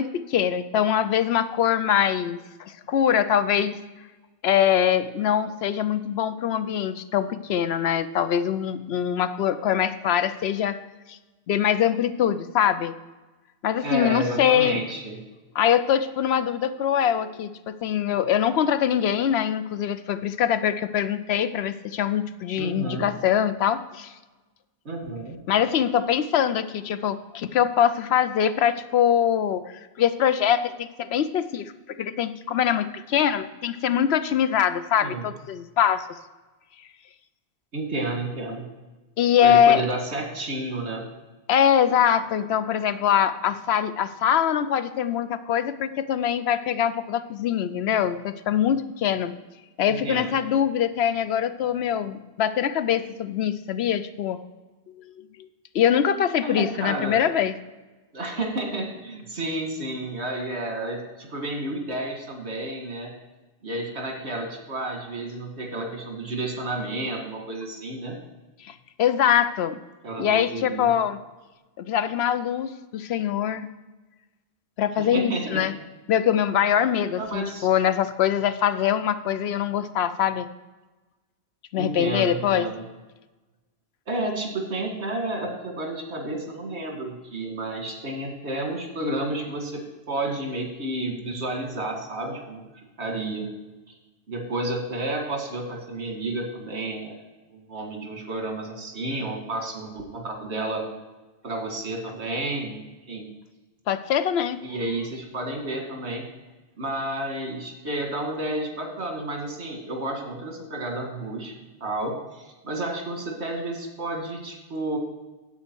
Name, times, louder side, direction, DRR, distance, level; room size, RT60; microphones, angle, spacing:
voice 1, 0.0-2.4 2.9-3.8 4.4-10.8 11.1-11.2 11.5-12.9 13.6-14.8 15.6-24.1 25.5-31.7 32.0-36.0 39.2-39.8 41.5-49.3 49.8-54.4 55.2-55.3 55.7-57.5 68.6-69.8 70.2-71.2 71.8-73.7 74.8-75.7 76.1-80.5 81.7-82.7 103.9-104.6, left 9 dB, 75° left, 12 dB, 0.8 m, -23 dB
voice 2, 13.8-15.2 22.6-23.1 24.9-25.4 35.0-35.3 37.7-38.7 39.4-41.0 49.9-50.3 56.4-57.2 58.1-63.1 63.6-68.2 70.0-70.9 75.0-75.6 77.2-77.7 81.8-82.8 84.1-92.6 93.0-93.5 93.9-94.0 94.3-97.2 97.5-100.8 101.4-102.8 103.1-103.3 104.6-106.3 106.8-111.5 111.8-115.0, right 2 dB, 80° right, 2 dB, 2.1 m, -31 dB
9.6 x 7.9 x 4.5 m, 1.2 s
omnidirectional pair, 1.1 m